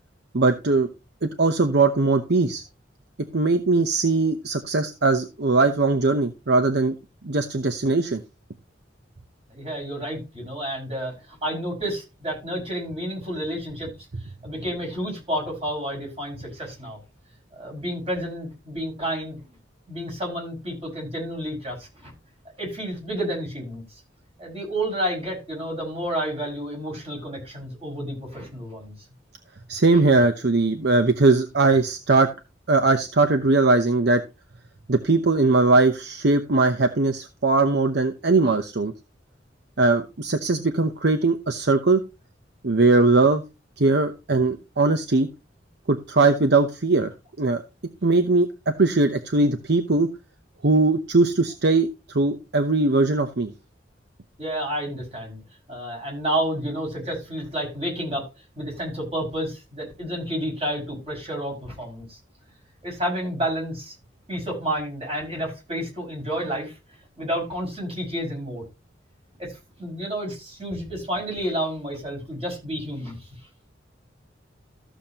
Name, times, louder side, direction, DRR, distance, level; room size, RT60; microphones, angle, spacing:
voice 1, 0.3-0.9 1.2-2.6 3.3-6.9 7.2-8.2 29.7-32.3 32.7-34.2 34.9-38.9 39.8-42.0 42.6-43.4 43.8-45.3 45.9-47.1 47.4-47.6 48.0-48.5 48.8-50.1 50.6-53.5, right 3 dB, 65° right, 7 dB, 0.9 m, -20 dB
voice 2, 9.5-13.9 14.4-17.0 17.5-19.4 19.9-22.1 22.6-23.8 24.4-28.9 54.4-55.4 55.7-58.3 58.6-62.2 62.8-63.9 64.3-66.7 67.2-68.6 69.4-69.5 69.8-73.3, equal, 35° right, -1 dB, 6.1 m, -30 dB
14.0 x 7.1 x 2.9 m, 0.27 s
head